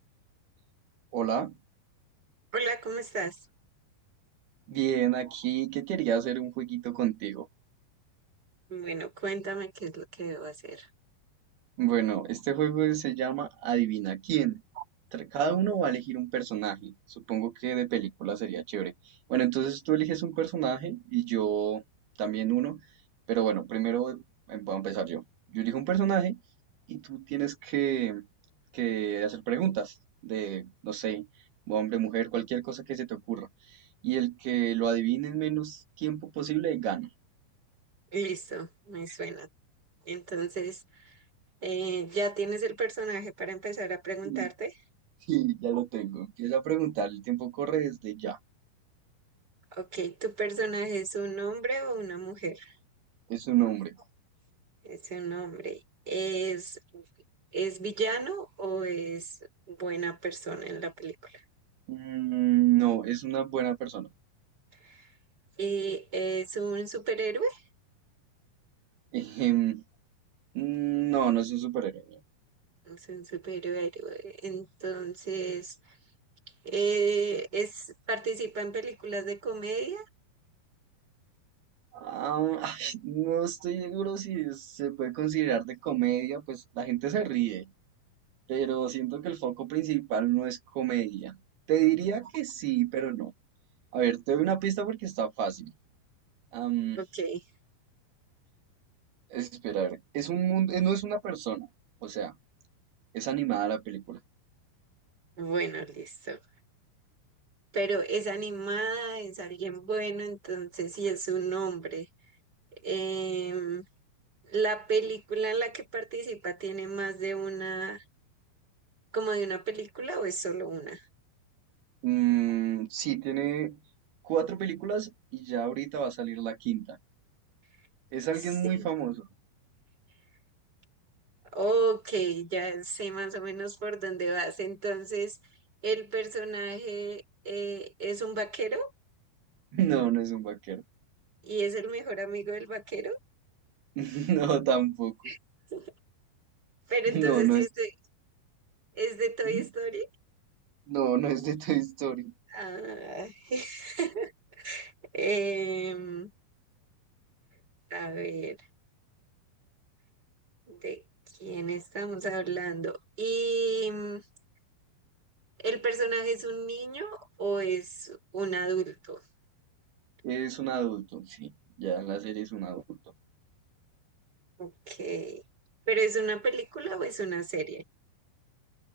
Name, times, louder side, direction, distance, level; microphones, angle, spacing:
voice 1, 1.1-1.5 4.7-7.5 11.8-14.6 15.1-18.9 19.3-21.8 22.2-22.8 23.3-24.2 24.5-25.2 25.5-26.4 26.9-28.3 28.7-29.9 30.2-31.3 31.7-33.5 34.0-37.1 44.2-44.5 45.3-48.4 53.3-54.0 61.9-64.1 69.1-69.8 70.6-72.2 81.9-87.7 88.5-91.4 91.7-93.3 93.9-95.7 96.5-97.0 99.3-101.7 102.0-102.3 103.1-104.2 122.0-123.8 124.2-127.0 128.1-129.3 139.7-140.8 144.0-145.2 147.1-147.7 149.5-149.7 150.9-152.3 170.2-171.5 171.8-173.0, right 11 dB, 90° right, 4.3 m, -29 dB
voice 2, 2.5-3.4 8.7-10.9 38.1-39.5 40.1-40.8 41.6-44.7 45.7-45.8 49.7-52.7 54.8-55.8 56.1-57.0 57.5-59.3 59.7-61.4 64.8-65.1 65.6-67.6 72.9-75.7 76.6-80.0 97.0-97.4 105.4-106.4 107.7-112.1 112.8-113.8 114.5-118.0 119.1-121.0 128.6-128.8 131.5-135.3 135.8-138.9 141.4-143.2 145.2-145.4 145.7-145.9 146.9-147.9 149.0-150.1 152.5-154.3 154.6-156.3 157.9-158.6 160.7-161.0 161.4-164.2 165.6-169.2 174.6-175.4 175.9-177.8, right 4 dB, 25° right, 6.6 m, -32 dB
omnidirectional pair, 4.3 m